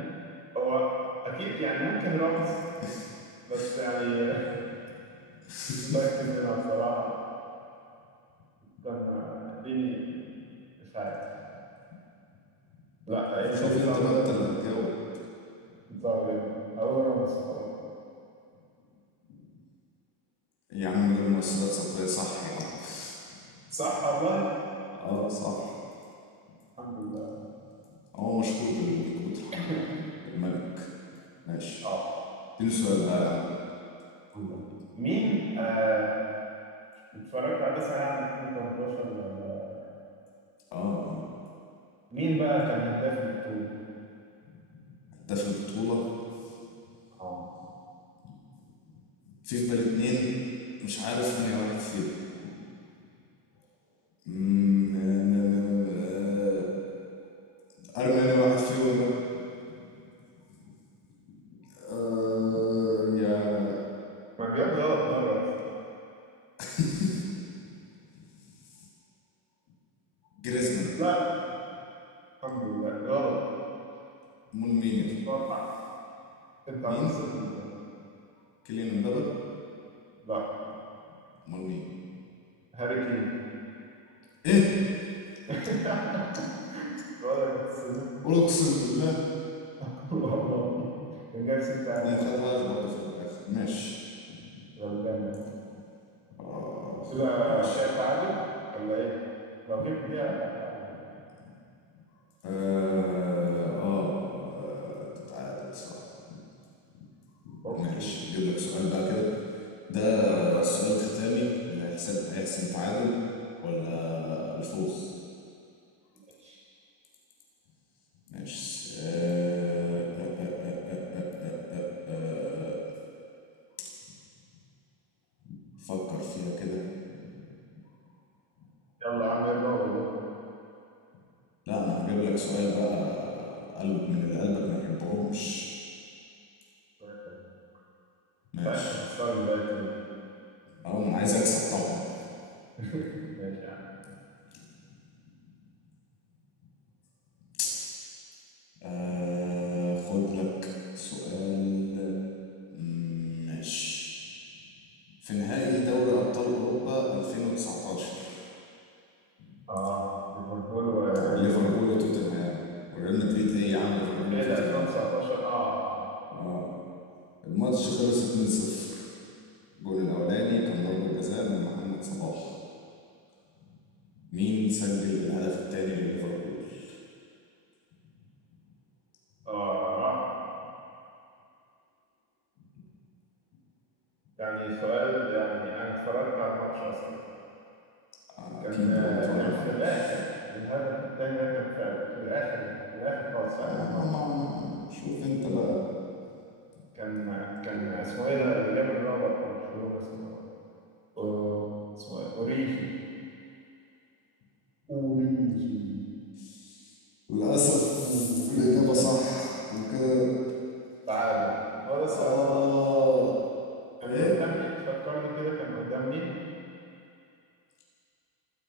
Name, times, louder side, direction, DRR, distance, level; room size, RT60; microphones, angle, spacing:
voice 1, 0.5-0.9 1.2-2.6 3.4-4.6 5.8-7.1 8.8-10.0 10.9-11.2 13.1-14.4 15.9-16.5 16.7-17.7 23.7-24.5 26.8-27.3 29.5-29.9 31.8-32.0 34.3-34.6 34.9-36.1 37.3-39.8 42.1-43.7 47.2-47.4 64.4-65.4 71.0-71.2 72.4-73.4 75.3-75.6 76.7-77.6 80.2-80.5 82.7-83.3 85.5-86.9 87.2-88.1 89.8-90.9 91.3-92.2 94.7-95.4 97.1-98.4 98.7-99.1 99.7-100.9 107.6-108.2 110.3-110.7 116.4-116.6 129.0-130.0 137.0-137.4 138.6-139.9 142.8-143.1 143.4-143.7 159.7-160.0 160.3-161.7 164.3-166.1 179.5-180.2 184.4-187.2 188.6-190.9 191.2-194.0 196.9-200.4 201.2-201.6 202.1-202.9 204.9-206.1 208.0-209.1 211.1-211.5 211.8-212.6 214.0-214.6 214.9-216.3, right 2 dB, 15° right, -4 dB, 6.8 m, -30 dB
voice 2, 2.8-3.1 3.5-3.7 5.5-6.0 13.6-14.9 20.7-23.2 25.0-25.7 28.2-29.8 30.2-30.9 31.5-31.8 32.6-33.4 40.7-41.2 45.2-46.0 49.4-50.3 50.8-52.1 54.3-56.7 57.9-59.1 61.7-63.8 66.6-67.3 70.4-70.9 74.5-75.1 76.9-77.1 78.7-79.3 81.5-81.8 84.4-84.7 88.2-89.2 92.0-93.9 96.4-97.0 97.5-97.8 102.4-106.4 107.4-109.3 109.9-113.2 113.6-115.1 118.3-122.8 125.5-125.6 125.8-126.8 131.7-135.7 138.5-139.0 140.8-142.0 147.6-147.7 148.8-150.5 151.0-152.2 152.7-154.1 155.2-158.4 161.2-162.6 162.9-164.9 166.3-166.7 167.4-169.0 169.8-172.5 174.3-177.0 188.4-189.7 193.6-195.8 206.4-206.7 207.3-210.3 212.1-213.3 214.0-214.4, left 3 dB, 70° left, -2 dB, 7.4 m, -28 dB
28.5 x 20.0 x 5.9 m, 2.4 s
cardioid pair, 155°, 45 cm